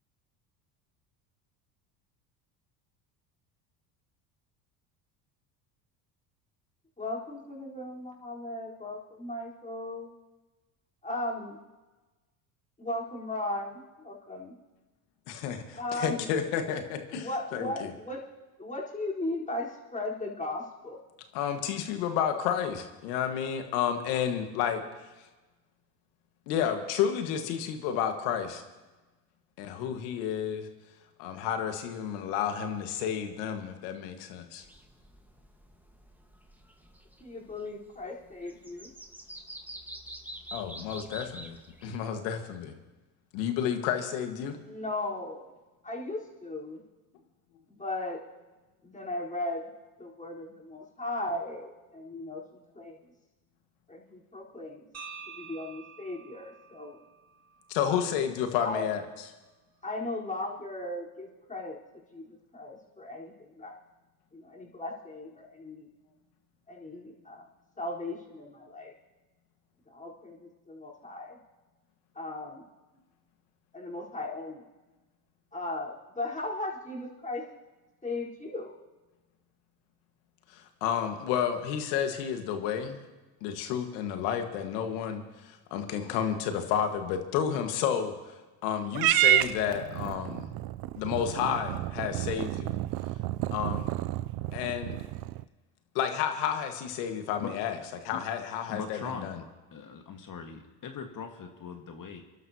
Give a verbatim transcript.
Welcome to the room, Mohammed. Welcome, Michael. Um, welcome, Ron. Welcome. Thank Um, you. what Thank what you. what what do you mean by spread the gospel? Um, teach people about Christ. You know what I mean? Um, and like, yeah, truly just teach people about Christ and who he is, um, how to receive him and allow him to save them, if that makes sense. Do you believe Christ saved you? Oh, most definitely. Most definitely. Do you believe Christ saved you? No, I used to, but then I read the word of the Most High, and you know, he claims, or he proclaims to be the only Savior. So, so who saved you, if I may ask? I no longer give credit to Jesus Christ for anything that, you know, any blessing or any any uh, salvation in my life. All praises to the Most High, um, and the Most High only. Uh, but how has Jesus Christ saved you? Um, well, he says he is the way, the truth, and the life, that no one um, can come to the Father but through him. So um, you say that um, the Most High has saved you. Um, and like, how, how has he saved you, if I may ask? Like, how, how has that been done? Uh, I'm sorry, every prophet was the way.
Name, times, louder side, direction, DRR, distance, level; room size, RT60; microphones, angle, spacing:
voice 1, 7.0-10.1 11.0-11.6 12.8-14.5 15.7-16.3 16.6-16.7 17.1-18.2 18.6-21.0 37.2-38.9 44.6-45.5 45.8-46.8 47.7-48.2 48.8-49.6 50.0-53.1 53.9-54.9 55.4-57.0 57.8-58.1 58.6-58.8 59.8-61.8 62.1-63.7 64.3-65.9 66.7-67.5 67.8-68.9 69.9-71.4 72.1-72.6 73.7-74.6 75.5-77.4 78.0-78.7, left 2 dB, 15° left, -4 dB, 4.1 m, -37 dB
voice 2, 15.3-17.9 21.3-24.8 26.5-28.6 29.6-30.7 31.2-34.6 40.5-42.8 43.3-44.6 57.7-59.0 80.5-83.0 83.4-88.1 88.6-90.5 91.0-92.8 93.5-93.9 94.5-95.0 96.0-97.8 98.0-99.4, left 8 dB, 80° left, 6 dB, 1.7 m, -31 dB
sound 1, 34.6-42.0, right 1 dB, 5° right, 1.5 m, -47 dB
sound 2, 54.9-59.0, right 5 dB, 30° right, 2.9 m, -49 dB
Purr / Meow, 88.9-95.4, right 15 dB, 50° right, 0.5 m, -30 dB
voice 3, 98.7-99.4 99.7-102.2, left 6 dB, 40° left, 4 dB, 1.7 m, -40 dB
28.5 x 12.0 x 2.9 m, 1.2 s
supercardioid pair, 80°, 47 cm